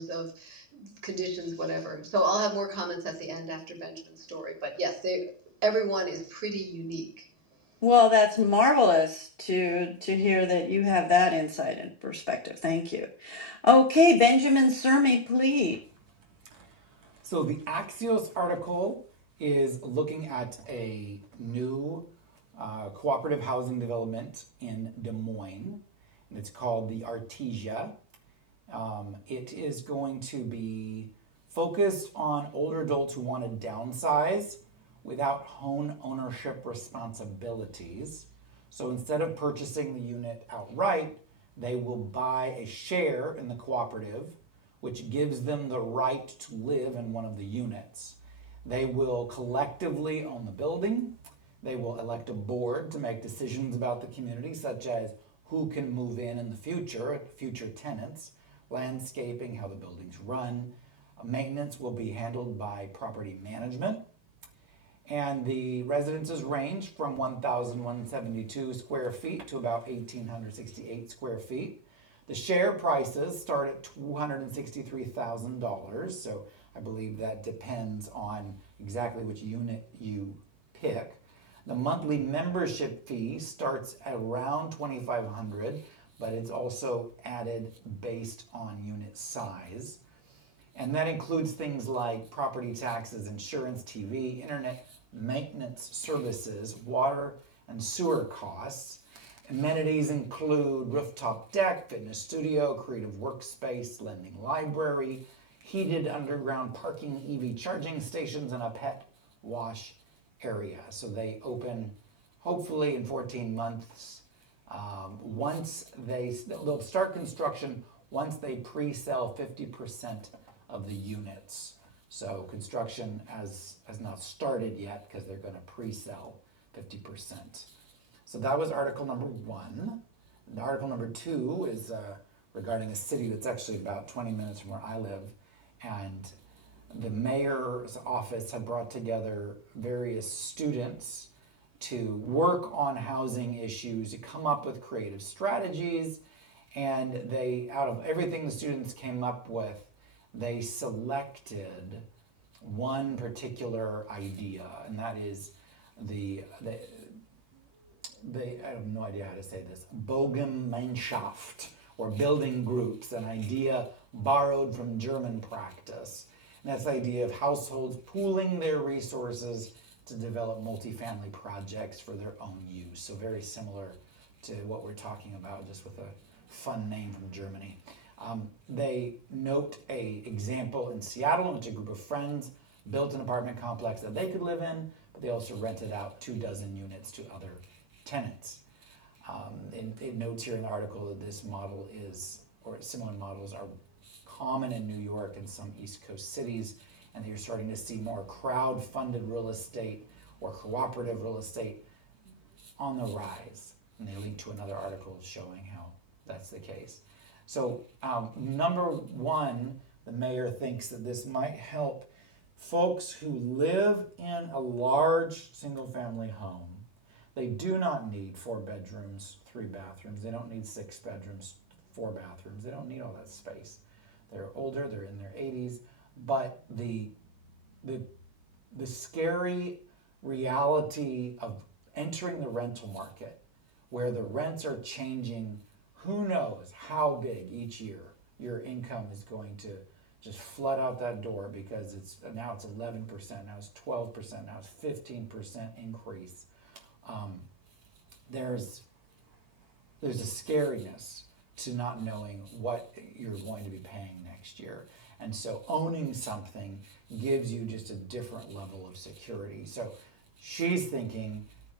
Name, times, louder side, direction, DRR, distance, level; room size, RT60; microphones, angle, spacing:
voice 1, 0.0-5.3 5.6-7.2, right 2 dB, 80° right, 3 dB, 5.0 m, -31 dB
voice 2, 7.8-15.8, left 3 dB, 30° left, 4 dB, 1.2 m, -23 dB
voice 3, 16.5-19.0 19.4-22.0 22.5-25.8 26.3-27.9 28.7-31.1 31.5-34.6 35.0-38.2 38.7-41.1 41.6-44.3 44.8-48.1 48.6-51.1 51.6-55.1 55.5-60.7 61.2-64.0 65.1-71.7 72.0-78.5 78.8-80.3 80.7-81.1 81.4-90.0 90.3-90.4 90.7-97.3 97.7-109.0 109.4-109.9 110.4-111.9 112.4-114.2 114.7-120.2 120.7-121.7 122.1-126.3 126.7-127.8 128.3-130.0 130.5-132.2 132.5-135.3 135.8-136.3 136.9-141.3 141.8-149.7 150.3-152.0 152.6-157.2 158.1-173.9 174.4-176.1 176.4-182.5 182.9-184.8 185.1-188.6 188.9-192.4 192.6-193.8 194.0-201.7 202.3-203.7 204.0-205.9 206.3-207.8 208.0-209.7 210.1-212.3 212.6-216.8 217.1-221.5 222.0-223.8 224.3-225.7 226.2-227.1 227.8-228.0 228.7-229.7 230.2-231.6 231.9-233.3 233.9-235.6 236.0-238.1 238.4-239.8 240.2-246.3 246.7-247.4 248.3-248.8 250.0-251.2 251.6-260.1 260.4-261.4, right 4 dB, 60° right, 3 dB, 4.4 m, -34 dB
14.5 x 8.3 x 8.2 m, 0.39 s
omnidirectional pair, 3.4 m